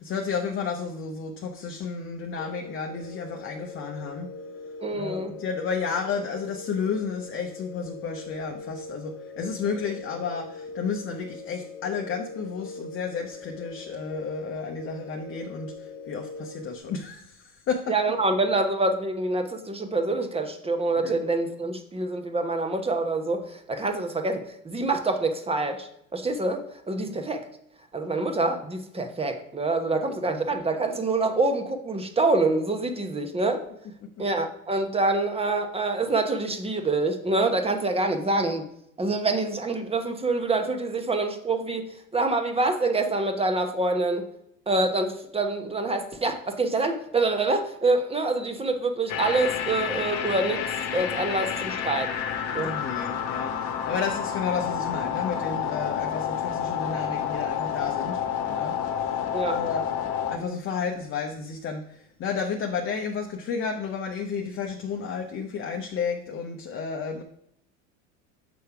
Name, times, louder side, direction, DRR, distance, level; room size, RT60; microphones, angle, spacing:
voice 1, 0.0-4.3 4.9-18.0 21.0-21.1 30.3-30.4 34.0-34.1 52.6-59.9 60.3-67.2, left 5 dB, 30° left, 3 dB, 0.8 m, -32 dB
sound 1, 2.4-16.8, left 3 dB, 85° left, 0.9 m, -41 dB
voice 2, 4.8-5.3 17.9-27.5 27.9-33.6 34.2-38.6 39.0-44.3 44.7-52.1 52.5-52.7 59.3-59.6, right 2 dB, 15° right, 6 dB, 0.9 m, -26 dB
sound 2, 49.1-60.4, left 8 dB, 50° left, 1.1 m, -29 dB
7.0 x 3.2 x 5.8 m, 0.74 s
hypercardioid pair, 100°, 42 cm